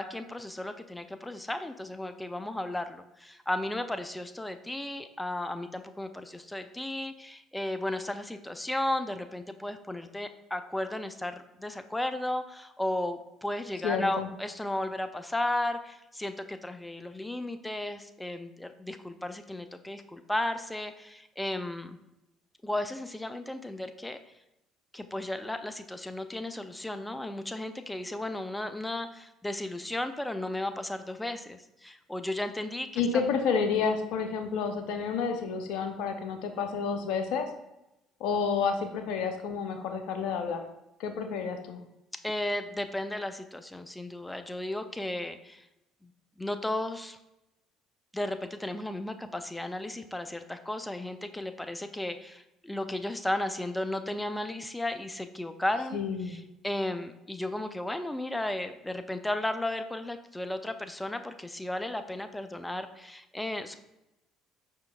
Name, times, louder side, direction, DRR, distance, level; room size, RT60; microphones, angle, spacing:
voice 1, 0.0-22.0 22.6-24.2 24.9-33.0 42.2-45.6 46.0-46.1 46.4-47.2 48.1-56.0 56.3-63.8, left 1 dB, 10° left, 9 dB, 0.4 m, -34 dB
voice 2, 13.8-14.3 33.0-37.5 38.2-40.6 41.0-41.8 55.9-56.4, left 5 dB, 70° left, 6 dB, 0.5 m, -30 dB
5.0 x 4.5 x 2.3 m, 0.91 s
hypercardioid pair, 55°, 0 cm